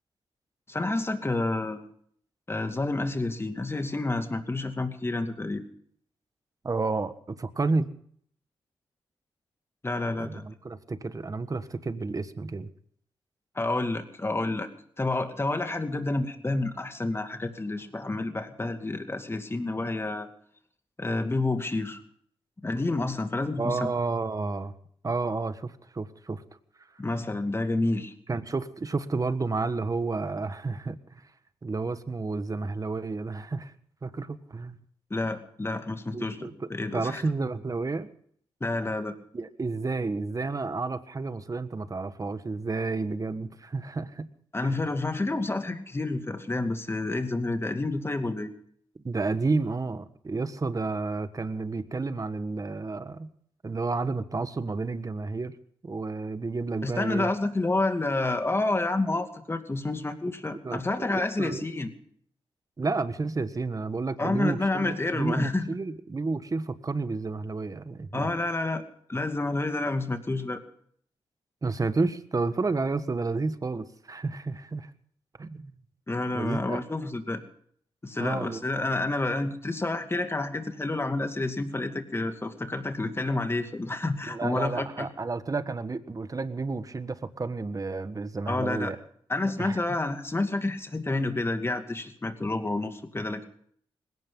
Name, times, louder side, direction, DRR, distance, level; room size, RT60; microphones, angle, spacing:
voice 1, 0.7-1.9 2.5-5.6 9.8-10.4 13.6-14.7 15.0-20.3 21.0-22.0 22.6-23.9 27.0-28.1 35.1-37.2 38.6-39.2 44.5-48.5 56.8-61.9 64.2-65.7 68.1-68.8 69.1-70.6 76.1-77.4 78.0-85.1 88.5-88.9 89.3-93.4, left 2 dB, 25° left, 7 dB, 2.3 m, -29 dB
voice 2, 6.6-7.9 10.2-12.7 23.6-24.7 25.0-26.4 28.3-31.0 31.6-33.7 34.0-34.8 36.1-38.1 39.3-44.3 44.6-44.8 49.0-53.3 53.6-55.5 55.8-57.3 60.6-60.8 61.1-61.6 62.8-68.3 71.6-74.9 75.4-75.7 76.3-76.8 78.2-78.6 84.3-89.0 89.6-89.8, right 3 dB, 35° right, 12 dB, 1.5 m, -31 dB
20.0 x 17.0 x 3.9 m, 0.62 s
cardioid pair, 65°, 10 cm